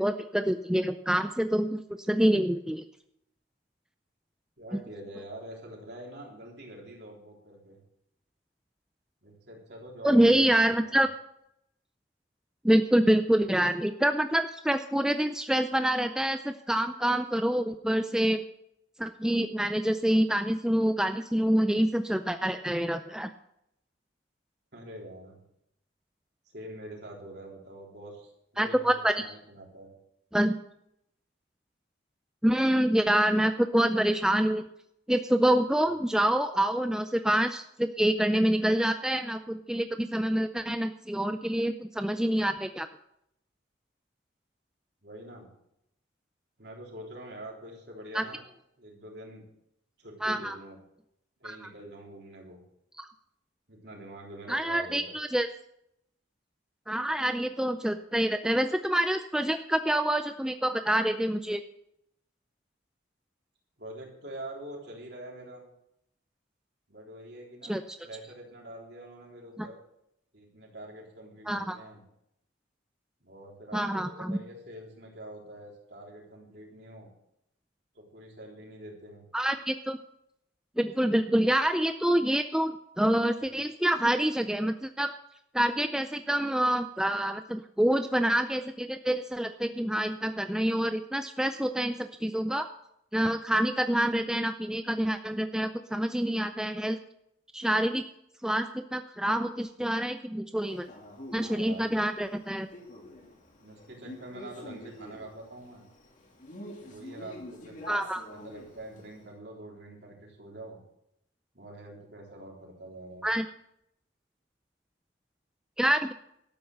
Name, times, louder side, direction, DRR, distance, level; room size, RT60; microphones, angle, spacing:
voice 1, 0.0-2.8 10.0-11.1 12.6-18.4 19.0-23.3 28.6-29.1 30.3-30.5 32.4-34.7 35.1-42.9 48.1-48.2 50.2-50.6 51.4-51.7 53.0-53.1 54.5-55.5 56.9-61.6 67.6-68.0 69.6-69.7 71.5-71.8 73.7-74.4 79.3-80.0 80.8-85.1 85.5-92.7 93.1-97.0 97.5-98.0 98.4-100.9 101.3-102.7 107.9-108.2 113.2-113.5 115.8-116.1, right 1 dB, 5° right, 8 dB, 0.4 m, -26 dB
voice 2, 4.6-7.8 9.2-11.0 24.7-25.4 26.5-29.9 45.0-45.5 46.6-48.4 48.8-49.4 50.0-50.8 51.4-52.6 53.7-55.1 63.8-65.6 66.9-69.8 70.3-72.0 73.2-77.1 77.9-79.2 101.4-101.9 103.6-105.9 106.8-107.8 108.3-110.8 111.5-113.3, right 1 dB, 55° right, -1 dB, 3.6 m, -45 dB
Male speech man speaking, 100.7-109.2, left 1 dB, 40° left, 2.6 m, -47 dB
12.5 x 8.7 x 6.6 m, 0.78 s
head